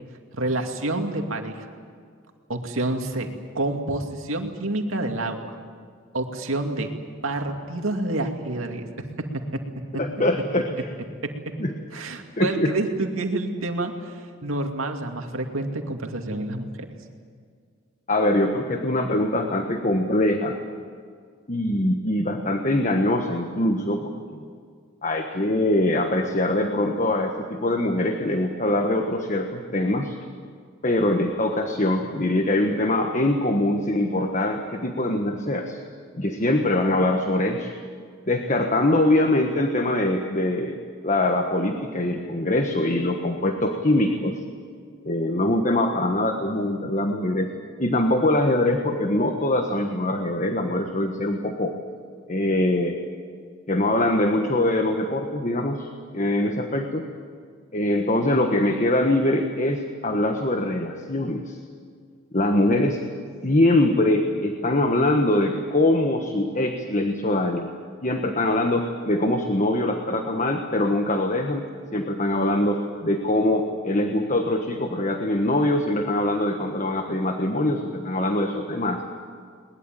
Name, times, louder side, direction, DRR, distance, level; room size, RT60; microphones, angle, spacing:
voice 1, 0.3-1.7 2.5-3.3 3.5-5.5 6.1-6.9 7.2-8.9 9.5-9.6 9.9-10.0 11.2-11.3 11.9-14.1 14.4-16.7, right 2 dB, 90° right, 4 dB, 2.4 m, -28 dB
voice 2, 10.0-10.9 11.6-11.7 12.4-12.7 18.1-20.6 21.5-24.4 25.0-30.2 30.8-35.8 36.1-37.7 38.3-44.4 45.0-47.5 47.8-51.7 52.3-53.0 53.7-55.9 56.1-57.0 57.7-61.6 62.3-63.0 63.4-67.7 68.0-71.7 71.9-79.0, left 1 dB, 35° left, 4 dB, 1.4 m, -23 dB
21.5 x 20.5 x 9.1 m, 2.1 s
head